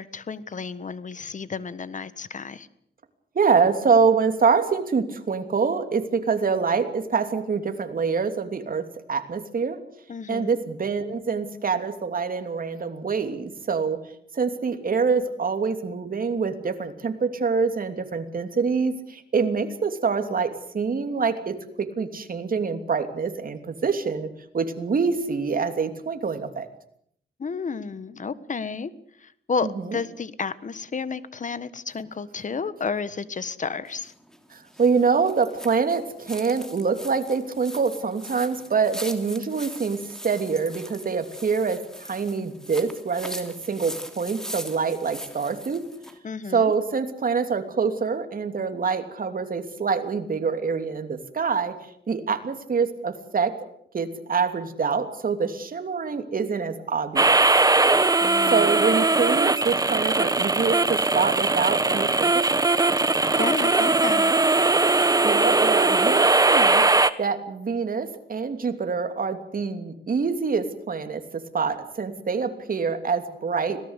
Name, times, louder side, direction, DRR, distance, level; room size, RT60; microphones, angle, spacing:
voice 1, 0.0-2.7 10.1-10.6 27.4-28.9 29.2-34.1 46.2-46.7 58.2-58.7 63.1-64.3, left 5 dB, 45° left, 15 dB, 1.5 m, -32 dB
voice 2, 3.3-9.8 10.3-14.0 14.3-24.3 24.5-26.7 29.6-30.0 34.5-45.8 46.5-51.7 52.1-53.5 53.9-57.4 58.5-62.5 65.2-66.8 67.2-71.2 71.5-73.8, right 5 dB, 50° right, 7 dB, 3.0 m, -25 dB
sound 1, 33.8-46.2, equal, 5° left, 3.0 m, -41 dB
sound 2, 57.2-67.1, right 3 dB, 20° right, 1.1 m, -20 dB
25.5 x 18.0 x 8.3 m, 0.70 s
cardioid pair, 100°, 19 cm